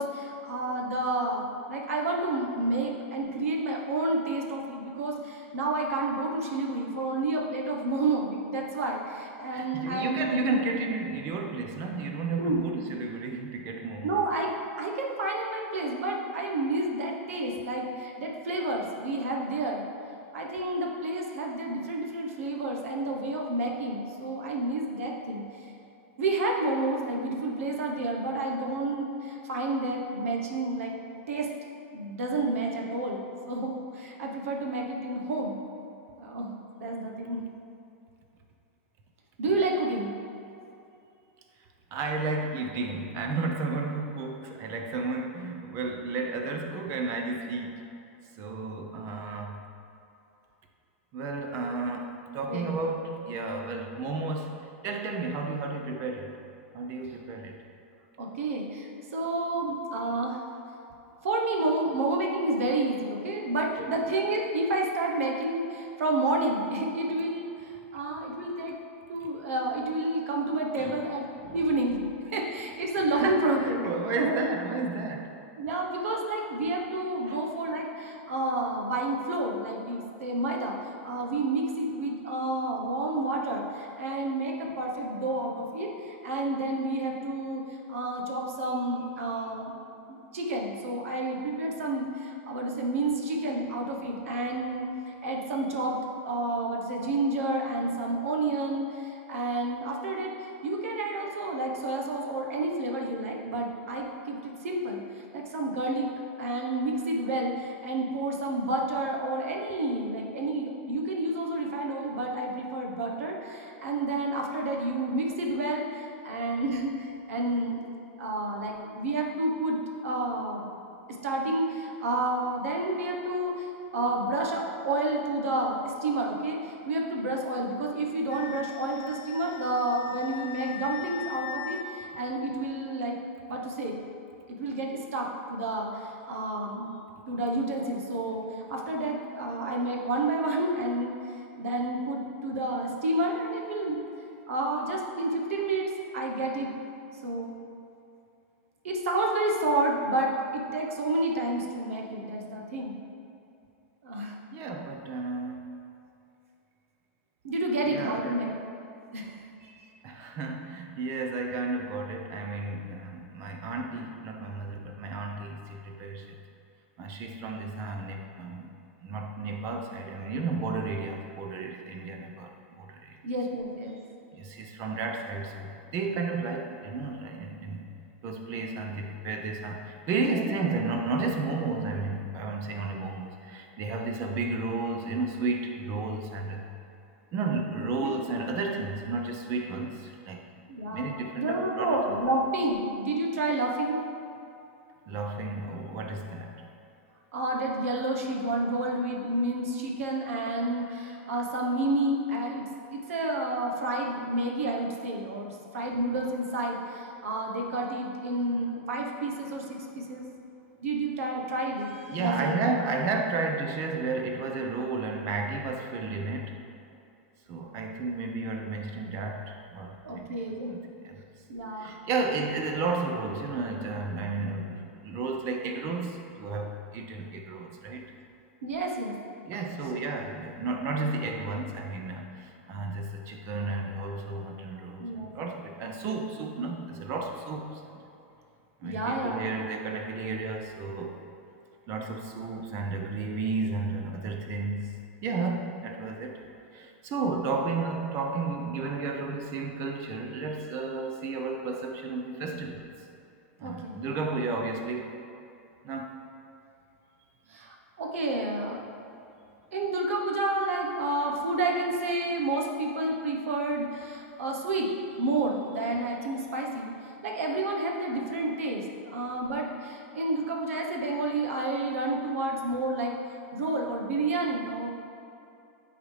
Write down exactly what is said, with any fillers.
uh, the like I want to make and create my own taste of it, because now I can't go to Shiliguri for only a plate of momo. That's why, and You, you can you can get it in your place, na? You don't have to go to I Siliguri to get no, momos. I I can find in my place, but I miss that taste, like that flavors we have there. I think the place have their different different flavors and the way of making. So I miss that thing. We have momos, like beautiful places are there, but I don't find that matching, like taste doesn't match at all. So I prefer to make it in home. Oh, that's the thing. Do you like cooking? I like eating. I'm not someone who cooks. I like someone who will let others cook and I just eat. So, uh, well, uh, talking Okay. about, yeah, well, momos. Tell, tell me, how do you, how do you prepare it? How do you prepare it? Okay, so uh, for me, momo, momo making is very easy. Okay, but the thing is, if I start making from morning, it will uh, it will take to uh, it will come to my table at evening. It's a long process. Why why is that? Why is that? Yeah, because like we have to go for like uh, buying flour, like we say maida. Uh, we mix it with uh, warm water and make a perfect dough out of it, and then we have to uh, chop some uh, chicken. So I prepared some uh, what to say minced chicken out of it, and add some chopped uh, what to say ginger and some onion, and after that you can add also like soya sauce or any flavor you like, but I kept it simple, like some garlic, and mix it well and pour some butter or any like any you can use also refined oil, but I prefer butter. And then after that you mix it well, and and uh, like we have to put uh, starting uh, then we have to uh, brush up oil to the steamer. Okay, we have to brush oil, because if you don't brush oil to the steamer, the when you make dumplings out of it, and it will like what to say, it will get stuck to the um, to the utensil. So after that uh, I make one by one and then put to the steamer, and it will uh, just in fifteen minutes I get it. So it sounds very short, but it takes so many times to make it. That's the thing. Uh, Yeah, but, uh, did you get it how to yeah. make? Yes, I kind of got it. I mean, uh, my auntie, not my mother, but my auntie, she prepares it. Uh, she's from this, uh, Nep- um, not Nepal side, I mean, you know, border area, border area, India, Nepal, border areas. Yes, yes, yes. Yes, he's from that side, so they kind of like, you know, like in, in those places and they prepare this uh, various things, and not, not just momos. I mean, I'm saying only momos. They have these uh, big rolls, you know, sweet rolls and uh, you know, rolls and other things, not just sweet ones, like Yeah. many different There type of products. also laughing. Did you try laughing? Laughing, oh, what is that? Uh, that yellow sheet one rolled with minced chicken and uh, some mimi, and it's, it's a uh, fried Maggi, I would say, or s- fried noodles inside. Uh, they cut it in five pieces or six pieces. Did you try, try it? Yeah, I Laughing? have I have tried dishes where it was a roll and Maggie was filled in it. So I think maybe you are mentioning that, or maybe it was Okay. something else. Yeah. Yeah, it, it, lots of rolls, you know, and, uh, I mean, uh, rolls like egg rolls. You have eaten egg rolls, right? Yes, Yeah, so yes. yeah, not not just the egg ones. I mean, uh, uh, there's the chicken and also mutton rolls and Yes. lots of it. And soup, soup, no, there's a lots of soups. I mean, Yeah, people yeah. here they kind of hilly areas, so lots of soups and uh, gravies and uh, other things. Yeah, that was it. So talking, talking, given we are from the same culture, let's uh, see our perception of the festivals. Uh, Okay. Durga Puja, obviously. No. Okay. uh, In Durga Puja, like uh, food, I can say most people preferred uh, sweet more than I think spicy. Like everyone have their different taste. Uh, but in Durga Puja, as a Bengali, I run towards more like roll or biryani or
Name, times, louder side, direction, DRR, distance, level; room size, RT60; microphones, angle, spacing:
voice 1, 0.0-10.7 12.4-12.6 14.0-14.5 14.8-19.9 20.3-25.7 26.2-30.9 31.3-31.5 31.9-35.6 36.2-37.4 39.4-40.1 52.5-52.8 58.2-60.4 61.2-68.8 69.1-73.8 74.2-74.5 75.6-80.7 81.0-87.6 87.9-89.7 90.1-94.9 95.2-96.0 96.2-100.3 100.6-105.0 105.3-106.1 106.4-117.8 118.2-120.7 121.1-133.1 133.5-134.0 134.5-136.9 137.3-144.0 144.5-145.9 146.1-146.8 147.1-147.5 148.8-152.9 154.0-154.3 157.4-158.5 159.1-159.7 173.2-174.0 180.2-180.5 187.8-188.3 190.7-194.0 197.3-210.3 210.8-212.6 220.0-220.7 221.5-221.9 228.6-229.1 229.5-229.6 235.0-235.3 238.8-239.5 253.6-254.0 257.5-258.8 259.7-266.9 267.2-274.9, right 2 dB, 85° right, 0 dB, 1.0 m, -30 dB
voice 2, 9.5-14.2 41.9-47.9 48.4-49.6 51.1-56.4 56.7-57.6 70.8-71.0 71.4-71.6 73.1-75.4 77.3-77.4 154.5-155.8 157.9-158.3 160.0-166.4 167.0-168.7 169.0-173.2 174.3-177.9 178.2-186.6 187.3-190.4 190.8-192.0 195.1-196.6 212.1-216.6 217.5-220.4 220.7-221.2 221.8-228.1 229.5-238.0 238.8-241.2 241.9-244.9 245.2-246.4 246.7-252.9 253.6-255.2 255.8-256.2, right 3 dB, 40° right, 3 dB, 0.7 m, -33 dB
Wind instrument woodwind instrument, 128.3-131.9, left 11 dB, 75° left, 0.8 m, -40 dB
9.4 x 4.0 x 3.3 m, 2.7 s
supercardioid pair, 135°, 7 cm